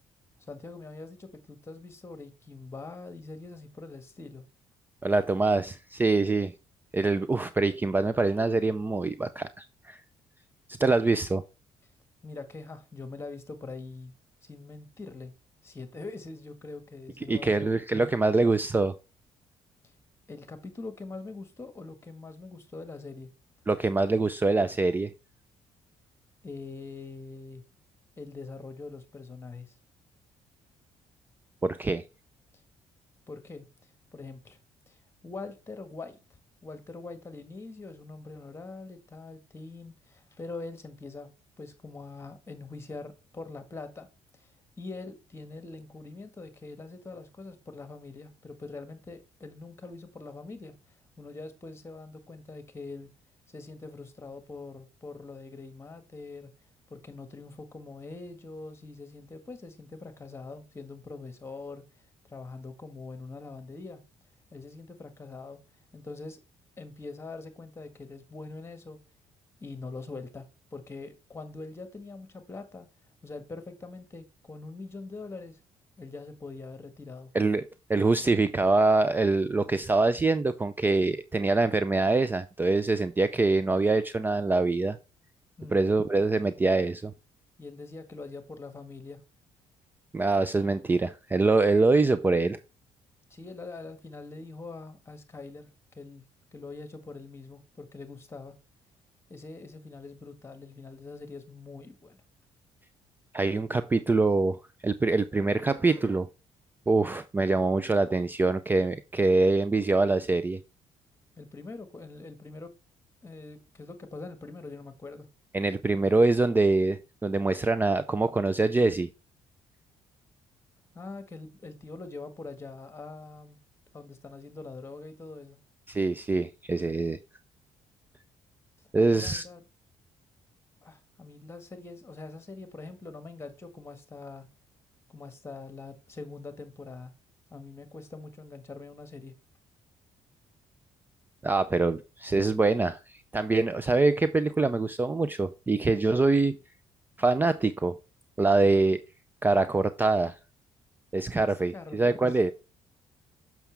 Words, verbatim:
Santiago, me habías dicho que tú te has visto Breaking Bad y series así por el estilo. Hola Tomás, sí, sí. El, uf, Breaking Bad me parece una serie muy bacana. ¿Tú te la has visto? Mira que ja, yo me la he visto por ahí, sin mentirle, siete veces yo creo que ¿Y, qué, y qué decirlo. es qué es lo que más le gustó? El capítulo que más me gustó o lo que más me gustó de la serie. Lo que más le gustó de la serie. Eh, el desarrollo de los personajes. ¿Por qué? ¿Por qué? Por ejemplo, Walter White. Walter White al inicio es un hombre honorable, tal, tin, pero él se empieza pues como a enjuiciar por la plata y él tiene el encubrimiento de que él hace todas las cosas por la familia, pero pues realmente él nunca lo hizo por la familia. Uno ya después se va dando cuenta de que él se siente frustrado por, por lo de Grey Matter, porque no triunfó como ellos y se siente pues se siente fracasado siendo un profesor, trabajando como en una lavandería. Él se siente fracasado, entonces empieza a darse cuenta de que él es bueno en eso y no lo suelta, porque cuando él ya tenía mucha plata, o sea, él perfectamente con un millón de dólares, él ya se podía haber retirado. Él, él justificaba el- lo que estaba haciendo con que tenía la enfermedad esa. Entonces se sentía que no había hecho nada en la vida. Y por eso, Ujú. por eso se metía a eso. Y él decía que lo hacía por la familia. Ah, eso es mentira. Él lo, él lo hizo por él. Sí, él al, al final le dijo a, a Skyler que, él, que lo había hecho por él mismo, porque le gustaba. Ese, ese final es brutal, el final de esa serie es muy bueno. Hay un capítulo, el, pri- el primer capítulo, uf, me llamó mucho la atención, que quedé enviciado a la serie. El primero, el, el primero, eh, ¿qué es lo que pasa en el primero? Yo no me acuerdo. En el primero es donde, donde muestran a cómo conoce a Jesse. Ah, que el, el tío lo lleva por allá a, a donde están haciendo la droga y todo eso. Sí, sí, ese, ese. A mí la Es, verdad, ah, a mí las series, o sea, esa serie, por ejemplo, no me enganchó como hasta, como hasta la segunda temporada. A mí me cuesta mucho engancharme a una serie. ah, pero es buena. También, ¿sabe qué película me gustó mucho? Y que yo soy fanático, la de Cara Cortada, Scarface. ¿Sí sabe cuál Scarface. es?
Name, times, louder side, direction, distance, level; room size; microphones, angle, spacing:
voice 1, 0.4-4.4 12.2-14.1 14.5-15.3 15.6-17.7 20.3-23.3 26.4-27.6 28.2-29.7 33.3-33.7 34.1-34.6 34.9-36.2 36.6-44.1 44.4-44.5 44.8-50.7 51.2-53.1 53.5-56.5 56.9-61.8 62.2-64.0 64.5-65.6 65.9-66.4 66.8-69.0 69.6-72.9 73.2-75.6 76.0-77.3 85.6-85.8 87.6-89.2 93.3-95.7 95.9-96.3 96.5-98.5 99.3-102.2 111.4-112.7 113.2-115.3 120.9-123.6 123.9-125.6 129.0-129.6 130.8-134.5 135.1-137.1 137.5-139.3 151.4-152.3, left 3 dB, 20° left, 1.6 m, -43 dB
voice 2, 5.0-6.5 6.9-10.0 10.8-11.4 17.3-19.0 23.7-25.1 31.6-32.0 77.3-85.0 85.7-87.1 90.1-92.6 103.3-104.6 104.8-106.3 106.9-110.6 115.5-119.1 125.9-127.2 128.9-129.4 141.4-146.6 147.2-147.9 148.4-149.0 149.4-150.4 151.1-152.5, right 3 dB, 15° right, 0.4 m, -24 dB
7.0 x 6.1 x 3.4 m
cardioid pair, 95°, 12 cm